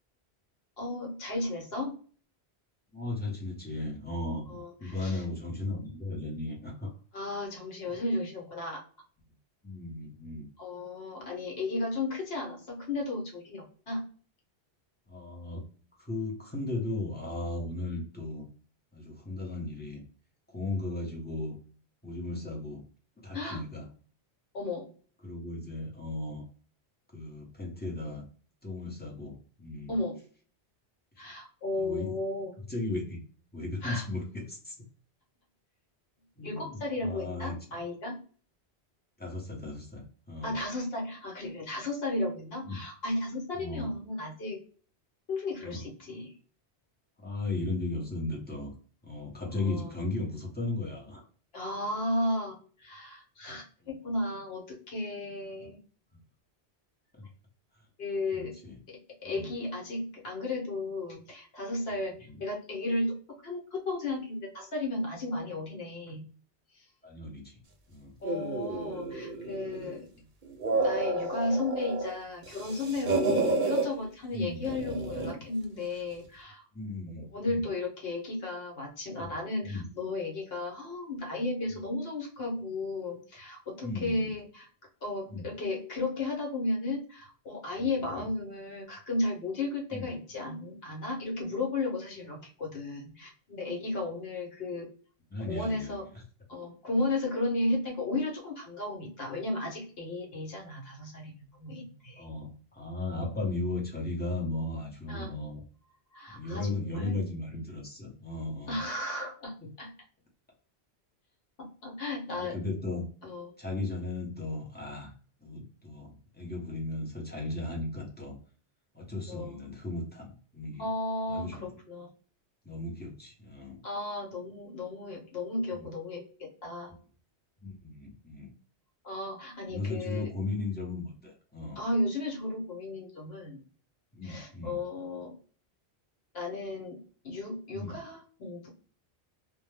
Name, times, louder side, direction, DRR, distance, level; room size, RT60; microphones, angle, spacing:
voice 1, 0.8-2.0 4.5-5.2 7.1-8.8 10.6-14.0 23.3-23.6 24.5-24.9 29.9-30.2 31.2-32.5 33.8-34.0 36.4-38.2 40.4-44.6 45.3-46.3 49.6-49.9 51.5-55.8 58.0-58.6 58.9-63.2 63.4-66.3 66.7-66.9 68.2-70.1 70.7-76.7 77.2-84.7 85.0-94.9 95.5-96.1 96.5-102.3 105.1-105.3 106.1-107.2 108.7-109.9 111.6-112.6 113.2-113.5 119.3-119.6 120.8-122.1 123.8-126.9 129.0-130.3 131.8-133.6 134.2-135.3 136.3-138.7, left 2 dB, 65° left, -1 dB, 1.0 m, -34 dB
voice 2, 2.9-6.9 7.8-8.2 9.6-10.5 15.1-15.6 16.0-18.5 18.9-20.0 20.5-21.5 22.0-22.8 23.2-23.9 25.2-26.4 27.1-28.2 28.6-30.0 31.2-31.3 31.8-32.2 32.7-33.2 33.5-34.7 36.4-37.6 39.2-40.6 42.7-42.8 43.5-43.9 45.6-45.8 47.2-48.7 49.0-51.2 55.6-55.7 57.1-57.3 58.3-58.7 59.2-59.5 62.2-62.4 67.0-67.6 67.9-68.1 73.3-73.5 74.3-74.7 76.7-77.7 79.2-79.4 79.6-79.9 81.7-81.8 83.8-84.3 85.3-85.5 88.1-88.3 89.9-90.1 95.3-96.0 102.2-105.6 106.3-108.8 109.6-109.7 112.3-113.1 113.6-115.1 115.4-118.4 118.9-120.9 121.3-121.7 122.6-123.8 125.8-125.9 127.6-128.5 129.7-131.8 134.1-134.8 137.7-138.0, left 2 dB, 10° left, -1 dB, 0.6 m, -36 dB
sound 1, 68.2-70.0 70.4-72.1 72.4-73.9 74.6-75.4, right 2 dB, 50° right, 0.7 m, -30 dB
2.2 x 2.1 x 3.2 m, 0.42 s
omnidirectional pair, 1.1 m